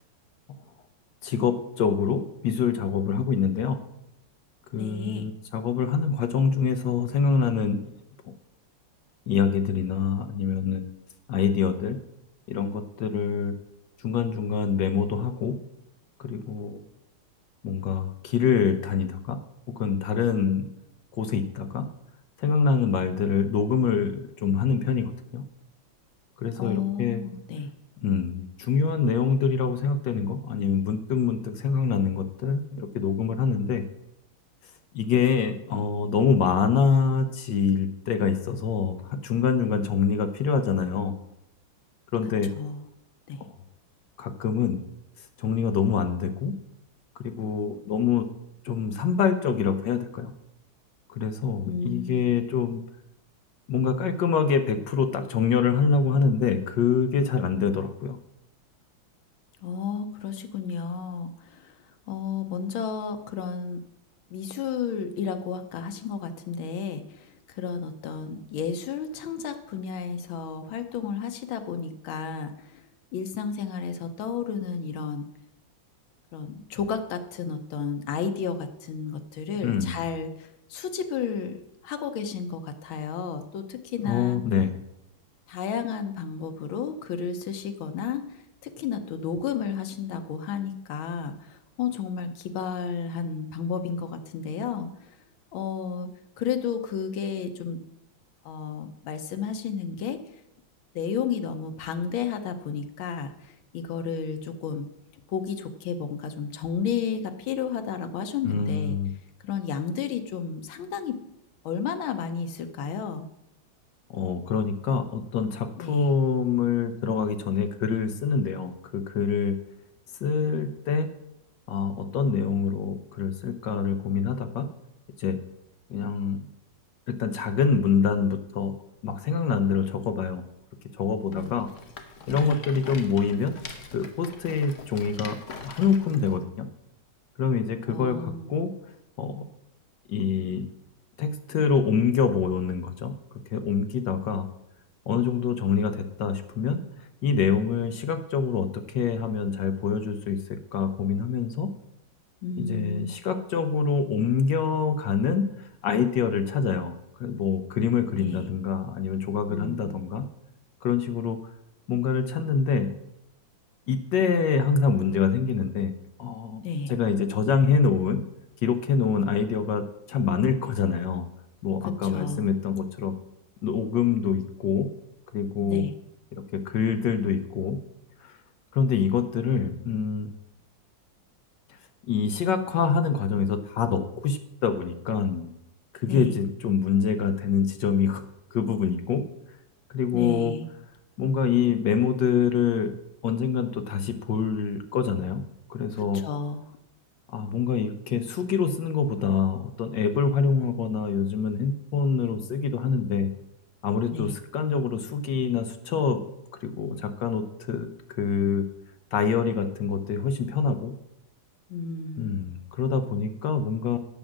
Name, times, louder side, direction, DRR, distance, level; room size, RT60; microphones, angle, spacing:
voice 1, 1.2-3.8 4.7-7.9 8.2-8.3 9.3-10.9 11.3-12.0 12.5-13.6 14.0-15.6 16.2-16.8 17.6-19.4 19.7-20.7 21.1-21.9 22.4-25.4 26.4-27.2 28.0-33.9 34.9-41.1 42.1-42.5 44.2-44.8 45.4-46.6 47.2-48.3 48.6-50.3 51.1-52.8 53.7-58.2 79.6-79.9 84.0-84.7 108.4-109.1 114.1-119.6 120.2-121.1 121.7-124.7 125.2-125.4 125.9-126.5 127.1-128.7 129.0-130.4 131.0-131.7 132.3-133.6 133.9-135.4 135.6-136.7 137.4-138.7 139.2-139.5 140.1-140.7 141.2-143.1 143.5-144.5 145.1-146.9 147.2-151.7 152.6-156.9 157.2-160.2 160.8-161.4 161.9-162.9 163.9-165.9 166.2-168.2 168.6-171.3 171.6-173.1 173.6-174.9 175.3-175.9 176.3-177.8 178.2-178.3 178.7-180.3 182.1-185.5 185.9-188.2 188.5-189.2 189.9-190.6 191.2-192.9 193.2-195.4 195.7-196.2 197.3-203.3 203.8-206.2 206.6-208.7 209.1-210.9 212.2-214.0, left 6 dB, 70° left, 9 dB, 1.3 m, -25 dB
voice 2, 4.8-5.3 26.5-27.7 42.5-42.8 43.3-43.4 51.6-52.5 59.6-61.7 62.1-63.8 64.3-72.8 73.1-75.3 76.3-81.6 81.8-84.4 85.5-88.2 88.6-94.9 95.5-96.1 96.4-97.8 98.4-100.2 100.9-104.9 105.3-109.0 109.4-111.2 111.6-113.2 115.8-116.1 131.3-131.7 132.4-132.6 137.9-138.6 152.4-153.1 158.2-158.5 159.5-159.9 166.6-166.9 171.8-172.4 175.6-175.9 186.0-186.4 190.1-190.7 196.0-196.6 204.1-204.3 211.7-212.4, left 6 dB, 85° left, 7 dB, 1.6 m, -32 dB
Rattle, 131.3-136.4, left 4 dB, 50° left, 1.1 m, -43 dB
8.9 x 6.1 x 7.2 m, 0.83 s
omnidirectional pair, 2.2 m